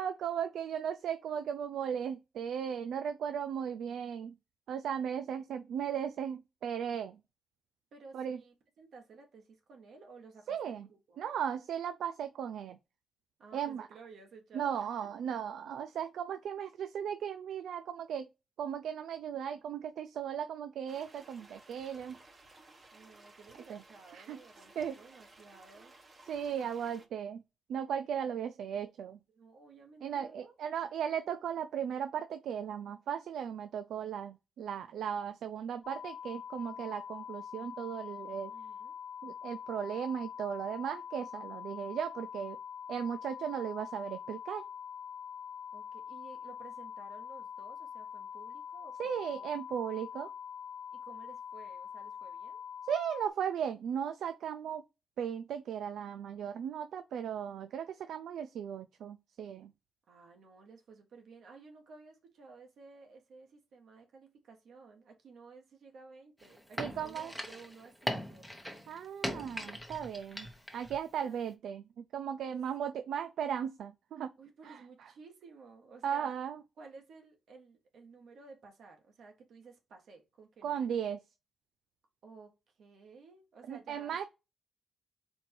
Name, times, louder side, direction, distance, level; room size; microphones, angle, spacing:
voice 1, 0.0-4.3 4.7-7.2 8.1-8.4 10.5-10.9 11.2-12.8 13.5-13.9 14.5-18.3 18.6-22.2 23.7-23.8 24.1-24.4 24.8-25.0 26.3-27.4 27.7-29.2 30.0-38.5 39.2-42.6 42.9-44.6 49.0-50.3 52.9-54.8 55.2-59.7 66.8-67.3 68.9-70.5 70.7-74.3 74.7-74.8 76.0-76.6 80.6-81.2 83.7-84.3, right 8 dB, 90° right, 0.3 m, -36 dB
voice 2, 7.9-11.2 13.4-14.9 22.9-25.9 29.3-30.5 38.5-39.0 45.7-49.6 50.9-52.6 60.1-68.5 71.2-71.4 72.5-72.7 74.4-76.4 76.8-81.0 82.2-84.3, right 4 dB, 75° right, 1.5 m, -55 dB
sound 1, 20.9-27.1, right 2 dB, 40° right, 1.1 m, -58 dB
sound 2, 35.8-53.3, left 8 dB, 55° left, 0.6 m, -45 dB
sound 3, 66.4-71.0 71.2-71.3, equal, ahead, 0.9 m, -40 dB
4.4 x 2.6 x 4.5 m
cardioid pair, 120°, 0 cm